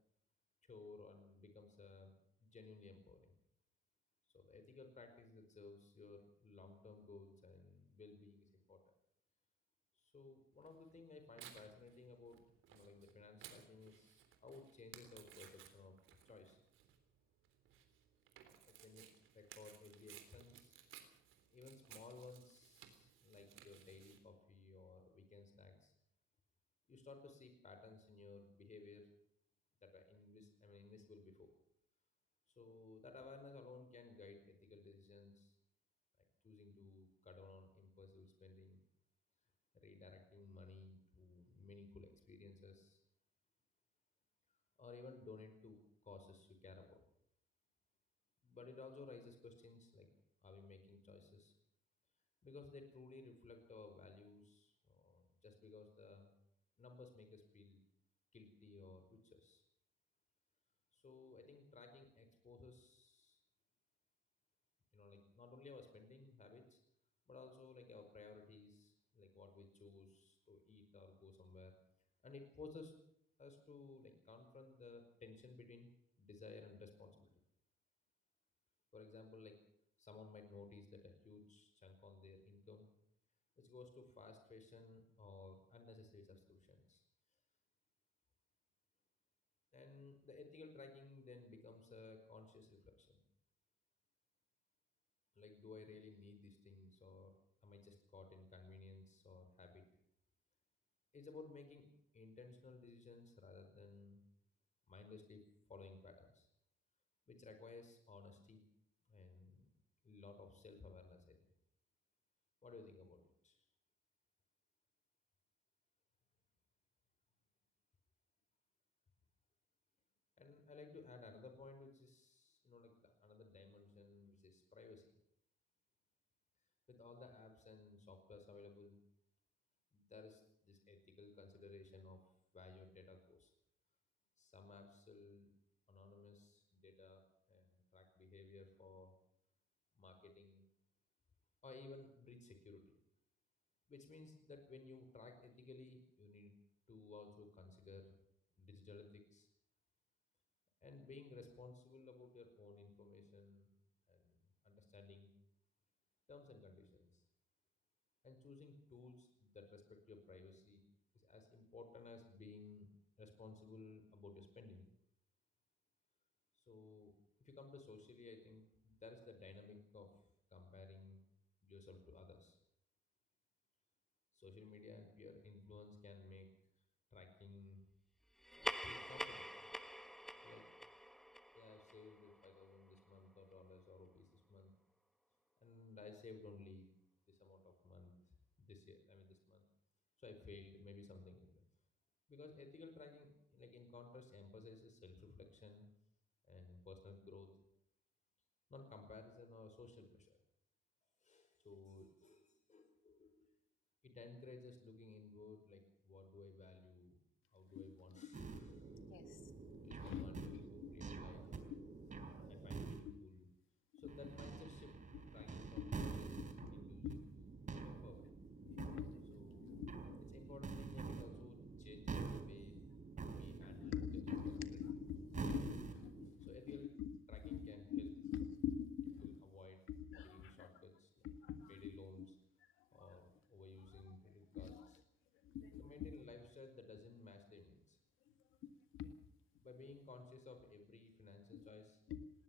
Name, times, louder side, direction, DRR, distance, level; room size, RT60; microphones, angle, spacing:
voice 1, 0.6-2.1 2.4-3.3 4.3-8.8 9.9-12.4 12.7-15.9 16.2-16.6 18.7-19.1 19.3-20.8 21.5-25.9 26.9-29.1 29.8-31.5 32.5-35.5 36.2-38.8 39.7-43.0 44.8-47.0 48.4-50.1 50.4-51.5 52.4-56.3 56.8-57.8 58.3-59.6 60.9-63.4 64.9-66.8 67.3-71.8 72.2-72.9 73.4-75.9 76.2-77.3 78.9-79.6 80.0-82.9 83.6-87.0 89.7-93.2 95.3-97.3 97.6-99.8 101.1-101.8 102.1-104.2 104.9-105.4 105.7-106.5 107.3-108.6 109.0-109.7 110.0-111.5 112.6-113.7 120.4-125.0 126.9-129.0 129.9-133.5 134.4-135.5 135.9-139.1 139.9-140.6 141.6-142.9 143.9-146.5 146.9-148.1 148.6-149.5 150.8-153.7 154.1-154.4 154.6-155.3 156.3-157.2 158.2-160.8 161.1-162.9 163.2-164.8 166.5-167.1 167.4-170.1 170.5-171.2 171.6-172.6 174.3-176.5 177.1-177.8 178.8-179.7 180.4-180.6 181.5-184.7 185.6-187.0 187.3-189.6 190.2-191.6 192.3-195.9 196.5-197.5 198.7-200.4 201.2-203.5 204.0-207.2 207.5-208.9 209.8-211.6 212.2-213.5 213.9-215.0 215.3-218.4 219.3-219.8 220.3-223.1 223.4-224.2 224.5-224.8 226.2-226.9 227.3-228.1 229.2-229.8 230.2-231.3 231.7-232.4 232.9-235.0 235.8-238.0 239.6-242.0, left 3 dB, 35° left, 7 dB, 5.0 m, -58 dB
Tearing, 10.6-24.2, right 10 dB, 90° right, 3.6 m, -61 dB
sound 1, 178.4-183.3, equal, ahead, 1.4 m, -48 dB
sound 2, 208.3-213.0 214.1-226.3, right 4 dB, 40° right, 4.1 m, -48 dB
voice 2, 209.1-209.4 209.9-210.9 211.7-211.8 213.1-213.2 213.9-214.0 215.8-215.9 216.4-216.5 217.0-217.2 217.7-217.9 218.7-220.2 223.6-227.1 227.4-229.3 229.9-230.7 231.2-231.9 232.2-232.3 233.0-233.1 234.5-234.8 235.4-236.1 238.6-239.1 242.1-242.2, left 9 dB, 90° left, 10 dB, 1.9 m, -46 dB
19.5 x 19.0 x 7.3 m, 0.70 s
cardioid pair, 90°, 20 cm